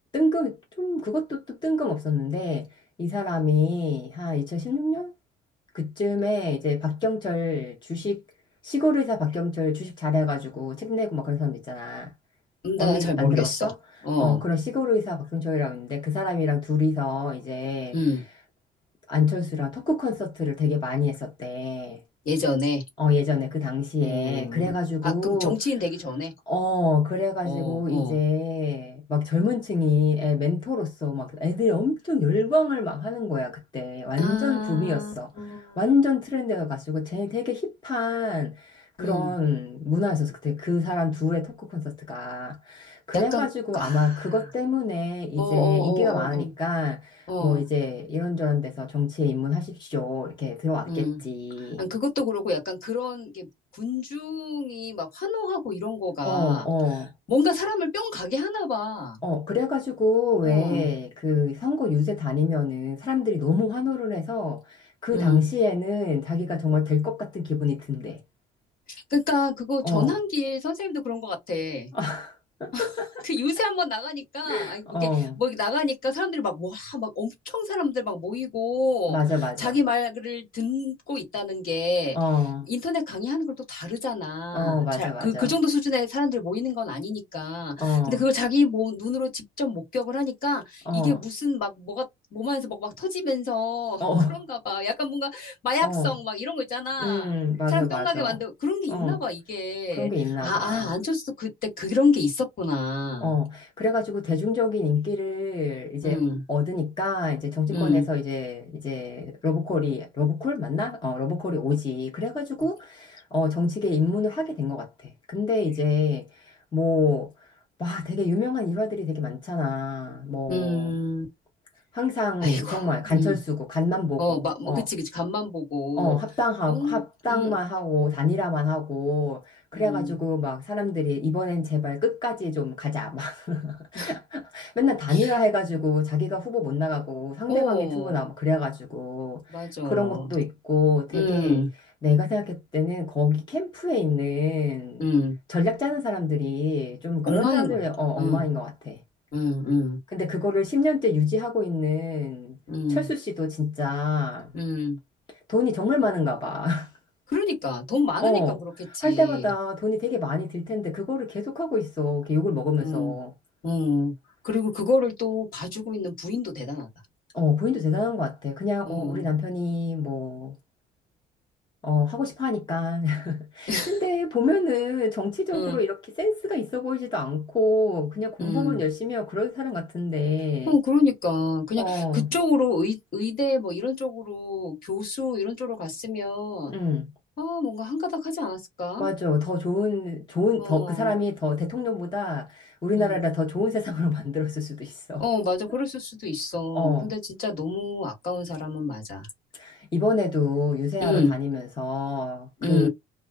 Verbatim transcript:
뜬금 좀 그것도 또 뜬금없었는데 이 사람이 한 이천십육 년 그쯤에 이제 박경철 주식 시골의사 박경철 주식 잘해가지고 책 내고 막 그런 사람 있잖아. 나 언니 잘 안 모르겠어. 들었어? 어 어, 그런 시골의사 박경철이라고 있는데 그 사람이랑 둘이서 이제 음, 안철수랑 토크 콘서트를 되게 많이 했었대. 예전에. 어 예전에 그 당시에 음, 아, 그 그래가지고 정치인 되기 전에. 어, 어, 그래가지고 어, 이제 막 젊은 층이 애 멘토로서 막 애들이 엄청 열광을 막 하는 거야, 그때. 완전 아, 붐이었어. 완전 트렌드가 가지고 제 되게 힙한 음, 그런 문화였었어, 그때 그 사람 둘의 토크 콘서트가. 약간, 그래가지고 아마 그것 때문에 어, 이제 인기가 어, 많으니까 어, 어, 뭐 어, 이제 이런저런 데서 정치에 입문하십시오. 이렇게 음. 아, 들어왔겠지. 그것도 그렇고 약간 그런 게 군중이 막 환호하고 이런 어, 거가 어. 뭔가 사람을 뿅 가게 하나 봐. 어, 그래가지고, 어, 왜, 그, 선거 유세 다니면은 사람들이 너무 환호를 해서, 그 음. 당시에는 자기가 정말 될 것 같은 기분이 든대. 그러니까 그거 어, 전환기에 선생님도 그런 것 같아. 그 유세 한번 나가니까 아니, 이게 어, 뭐 나가니까 사람들이 막 와 막 엄청 사람들 막 모이고 맞아, 자기 맞아. 말을 듣고 있다는 게 어, 인터넷 강의하는 걸 또 다르잖아. 어, 맞아, 잘 그 그 맞아. 정도 수준의 사람들이 모이는 건 아니니까. 근데 어, 그걸 자기 뭐 눈으로 직접 목격을 하니까 이게 어, 무슨 막 뭐가 몸 안에서 막, 막 터지면서 어, 그런가 봐. 약간 뭔가 마약성 어, 막 이런 거 있잖아. 음, 맞아, 사람 뿅 가게 맞아. 만들고 그런 게 있나 어, 봐, 그런 이게. 게 아, 있나 아, 봐. 안철수도 그때 그런 게 있었구나. 어, 그래가지고 대중적인 인기를 이제 음, 얻으니까 이제 음, 정치권에서 이제, 이제 로보콜이, 로보콜 맞나? 어, 로보콜이 오지. 그래가지고, 어, 정치계에 입문을 하게 된 것 같아. 근데 이제, 뭐, 와, 되게 유명한 일화들이 되게 많잖아. 뭐, 음, 항상 아이고, 정말 음, 간철수고, 간만 어, 보고, 막, 뭐, 어, 그치, 그치, 간만 어, 보고, 합당하고, 음, 음, 합당만 하고, 단일화만 하고, 음, 그래가지고 막 사람들이 이번엔 제발 끝까지 좀 가자. 맨날 단일화 해가지고 자기가 후보 못 나가고 상대방이 후보 어, 나고 그래가지고 맞아. 그런 것도 있고 되게 음, 내가 생각했을 때는 거기 캠프에 있는 음, 전략 짜는 사람들이 좀 그런 엉망인 사람들의 거야. 어, 엉망인 음, 것 같아. 음, 음, 근데 그거를 십 년째 유지하고 있는 음, 철수 씨도 진짜 음. 돈이 정말 많은가 봐. 그러니까, 돈 많으니까 어, 할 그렇겠지. 때마다 돈이 되게 많이 들 텐데 그거를 계속하고 있어. 이렇게 욕을 음, 먹으면서. 음. 그리고 그거를 또 봐주고 있는 부인도 대단하다. 어, 본인도 대단한 것 같아. 그냥, 어, 우리 음, 남편이 뭐, 어, 하고 싶어 하니까. 근데 보면은 정치적으로 음. 이렇게 센스가 있어 보이지도 않고, 그냥 공부만 음. 열심히 하고 그런 사람 같은데, 어, 그러니까. 그냥 어, 그쪽으로 의, 의대 뭐 이런 쪽으로 교수 이런 쪽으로 갔으면, 음, 아, 뭔가 한가닥 하지 않았을까? 맞아. 더 좋은, 좋은, 더, 그 어, 사람이 더 대통령보다 음. 우리나라를 더 좋은 세상으로 만들었을 수도 있어. 어, 맞아. 그랬을 수도 있어. 어, 근데 진짜 너무 아까운 사람은 맞아. 이번에도 유세하러 응, 다니면서 그 응,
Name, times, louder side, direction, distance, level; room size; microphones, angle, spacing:
voice 1, 0.1-2.7 3.0-5.1 5.7-8.2 8.6-12.1 12.8-13.7 14.2-18.0 19.1-22.0 23.0-25.6 26.5-51.8 56.2-57.1 59.2-68.2 69.8-70.2 71.9-72.3 72.6-73.1 74.5-75.4 79.1-79.8 82.1-82.7 84.5-85.5 87.8-88.2 90.9-91.2 94.0-94.4 95.8-96.1 97.0-98.4 98.9-99.2 99.9-100.9 103.2-106.2 106.5-117.3 117.8-120.9 121.9-124.9 125.9-141.6 142.0-145.0 145.5-149.0 150.1-152.6 152.9-154.5 155.5-156.9 158.2-163.3 167.3-170.5 171.8-180.7 181.8-182.3 186.7-187.1 189.0-195.2 196.7-197.1 199.5-202.9, left 4 dB, 25° left, 0.9 m, -26 dB
voice 2, 12.6-13.7 14.0-14.4 17.9-18.2 22.2-22.8 24.0-24.7 25.0-26.3 27.4-28.2 34.2-35.8 39.0-39.3 43.1-43.5 43.7-44.4 45.4-46.5 47.3-47.6 50.9-51.2 51.6-53.5 53.7-56.6 57.3-59.2 60.4-60.8 65.1-65.4 68.9-71.9 72.7-72.9 73.2-75.1 75.4-79.2 79.6-82.2 82.7-92.0 92.3-94.0 94.3-97.3 97.7-100.1 100.4-103.3 106.0-106.4 107.7-108.1 120.5-121.3 122.4-123.3 124.2-126.2 126.7-127.0 127.3-127.6 129.7-130.1 133.9-134.1 135.1-135.3 137.5-138.2 139.5-140.3 141.1-141.7 145.0-145.3 147.2-147.8 148.2-148.4 149.3-150.0 152.7-153.1 154.5-155.0 157.3-158.7 159.0-159.5 162.8-163.1 163.6-164.1 164.4-166.9 168.8-169.3 173.7-173.9 175.5-175.8 178.4-178.8 180.6-186.7 187.4-189.1 190.6-191.1 192.9-193.1 195.2-199.3 201.0-201.3 202.6-202.9, left 4 dB, 55° left, 1.5 m, -27 dB
2.4 x 2.2 x 2.3 m
cardioid pair, 110°, 17 cm